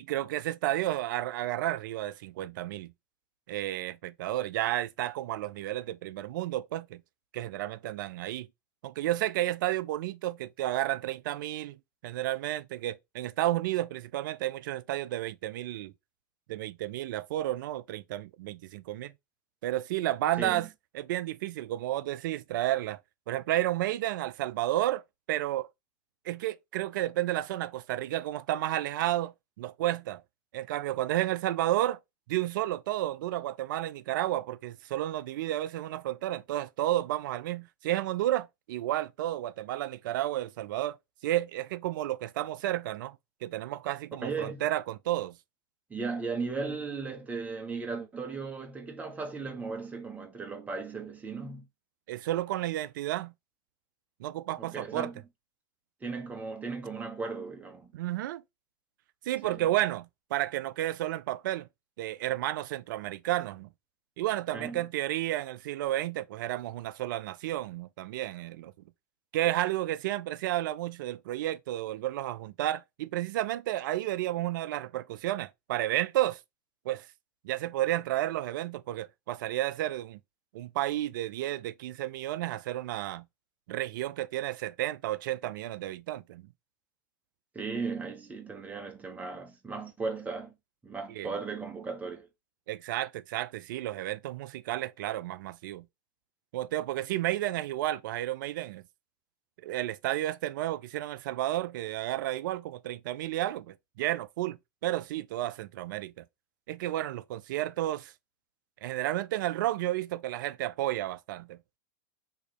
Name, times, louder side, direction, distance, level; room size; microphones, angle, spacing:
voice 1, 0.0-2.9 3.5-7.0 7.3-8.5 8.8-11.8 12.0-15.9 16.5-19.1 19.6-20.7 20.9-23.0 23.3-25.7 26.3-30.2 30.5-32.0 32.3-41.0 41.2-43.2 43.4-45.4 52.1-53.3 54.2-55.1 57.9-58.4 59.3-61.7 62.0-63.7 64.2-68.7 69.3-76.4 76.9-77.1 77.4-80.2 80.5-83.2 83.7-86.5 91.1-91.3 92.7-95.8 96.5-98.8 99.6-104.6 104.8-106.2 106.7-108.1 108.8-111.6, right 14 dB, 65° right, 0.4 m, -32 dB
voice 2, 20.4-20.7 44.2-44.6 45.9-51.6 54.6-55.2 56.0-57.9 59.4-59.7 64.5-64.8 87.5-90.5 90.8-92.3, right 4 dB, 15° right, 1.1 m, -36 dB
3.2 x 3.0 x 4.1 m
hypercardioid pair, 110°, 11 cm